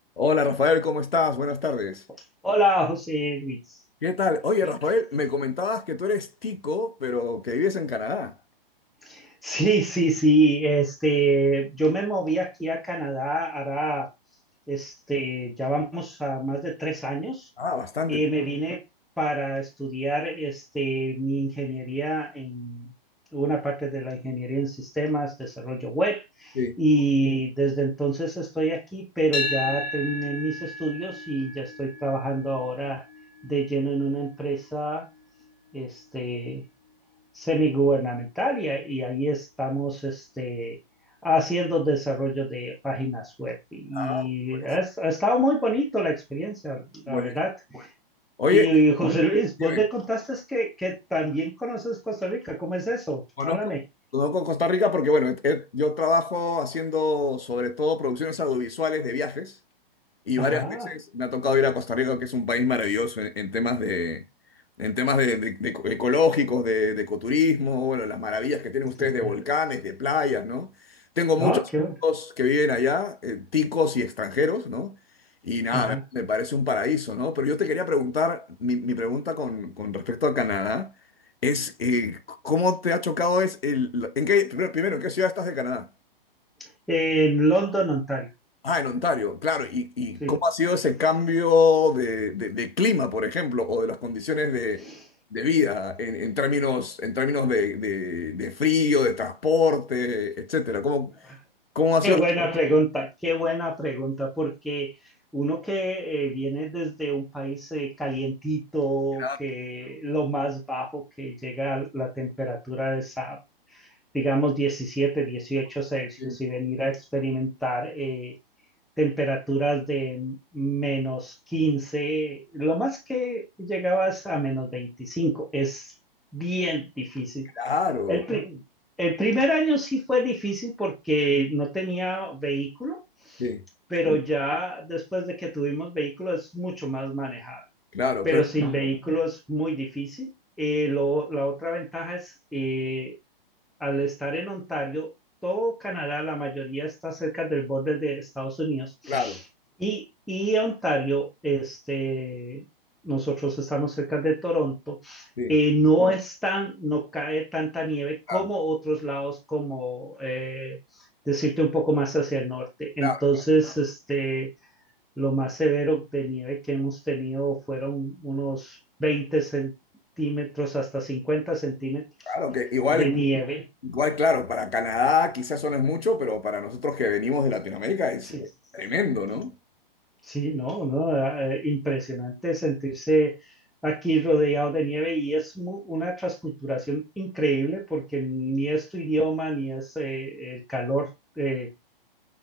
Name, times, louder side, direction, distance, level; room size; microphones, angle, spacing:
voice 1, 0.2-2.0 4.0-8.3 17.6-18.2 26.6-26.8 43.9-44.3 47.1-47.3 48.4-48.8 49.6-49.8 53.4-53.7 54.1-59.6 60.3-64.2 64.8-70.7 71.2-71.6 72.0-75.0 75.4-80.9 81.4-85.9 88.6-94.9 95.3-101.1 101.8-102.2 109.2-109.4 116.2-116.4 127.6-128.2 133.4-133.6 137.9-138.5 149.1-149.4 155.4-155.5 158.3-158.4 163.0-163.2 172.3-173.1 173.8-178.5 178.7-179.5, left 4 dB, 80° left, 0.6 m, -25 dB
voice 2, 2.4-3.8 9.0-14.1 14.7-17.5 18.1-18.8 19.2-22.9 23.3-33.0 33.4-35.1 35.7-36.6 37.3-40.8 41.2-47.9 48.5-53.8 60.4-60.9 69.0-69.3 71.4-71.9 75.7-76.0 86.9-88.3 90.2-90.3 94.8-95.0 102.0-104.9 105.3-113.4 114.1-118.3 119.0-125.9 126.3-127.5 128.1-128.6 129.0-133.0 133.3-133.4 133.9-137.6 138.2-140.3 140.6-143.1 143.8-145.1 145.4-149.4 149.8-152.6 153.0-160.8 161.3-164.5 165.2-169.7 170.2-172.1 172.9-173.7 178.3-178.4 180.2-183.4 183.8-191.7, right 1 dB, ahead, 0.5 m, -26 dB
sound 1, 29.3-37.5, left 2 dB, 50° left, 1.9 m, -36 dB
5.7 x 3.3 x 2.2 m
figure-of-eight pair, 120°, 29 cm